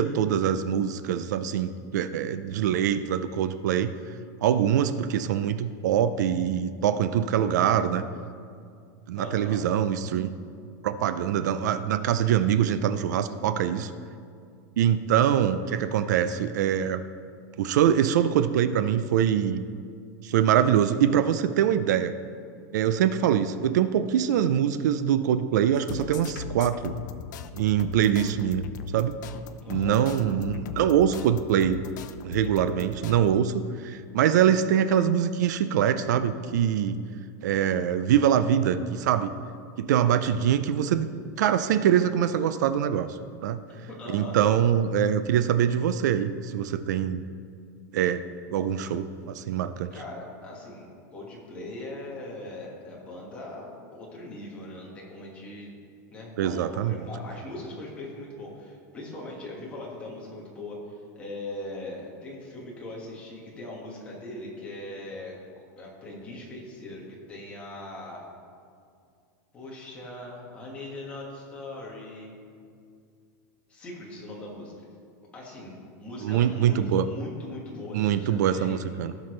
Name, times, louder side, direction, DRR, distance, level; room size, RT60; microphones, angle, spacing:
voice 1, 0.0-3.9 4.4-8.0 9.1-10.3 10.8-13.9 14.8-17.0 17.6-19.6 20.2-22.1 22.7-27.0 27.5-28.7 28.9-29.2 29.7-31.8 32.2-37.0 37.4-39.3 39.8-41.1 41.4-43.2 43.4-43.6 44.1-47.2 47.9-48.2 48.5-49.9 56.4-57.0 76.2-77.1 77.9-79.1, right 9 dB, 70° right, 12 dB, 0.4 m, -24 dB
voice 2, 9.2-9.6 29.6-30.0 43.9-44.4 49.9-50.9 51.1-55.7 56.1-65.4 65.8-67.0 67.3-68.2 69.5-72.3 73.7-74.9 75.3-78.7, left 2 dB, 10° left, -4 dB, 1.6 m, -40 dB
sound 1, 25.7-33.2, left 7 dB, 75° left, 0.5 m, -38 dB
16.5 x 6.2 x 3.2 m, 2.3 s
supercardioid pair, 175°, 10 cm